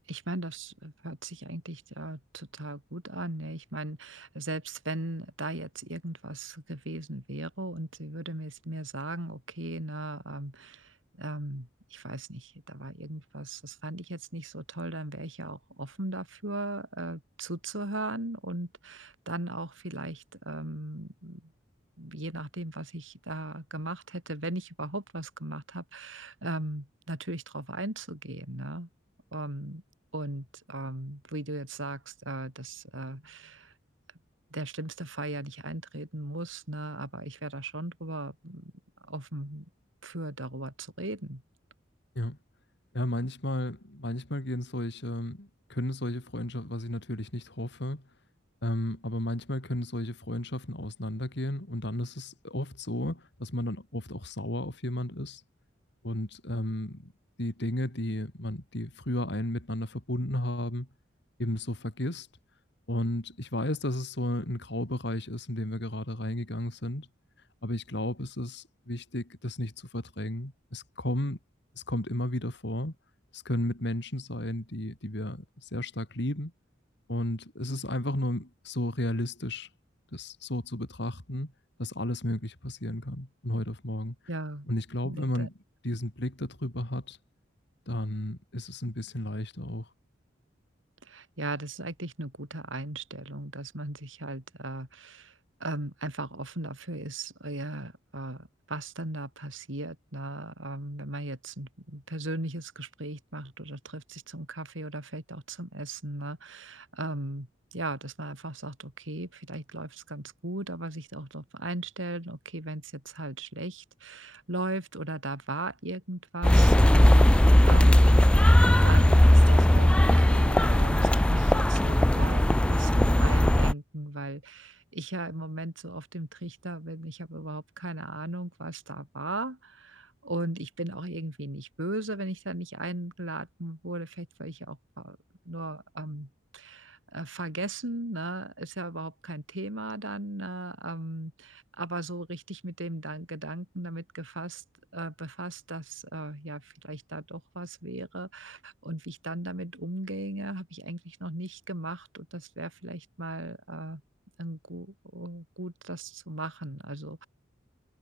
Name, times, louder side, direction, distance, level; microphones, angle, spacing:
voice 1, 0.1-21.5 22.0-28.9 29.3-29.8 30.1-33.7 34.5-38.7 39.1-39.7 40.0-41.4 84.3-84.7 85.0-85.5 91.0-95.3 95.6-118.3 118.7-135.2 135.4-144.6 144.9-154.0 154.4-157.3, right 2 dB, 90° right, 6.0 m, -37 dB
voice 2, 42.9-48.0 48.6-55.4 56.0-57.1 57.4-60.9 61.4-62.3 62.9-67.1 67.6-71.4 71.8-72.9 73.3-76.5 77.1-79.7 80.1-81.5 81.8-84.2 84.7-85.5 85.8-87.2 87.9-89.9, left 1 dB, 60° left, 3.4 m, -33 dB
sound 1, 116.4-123.7, left 1 dB, 5° left, 0.3 m, -19 dB
head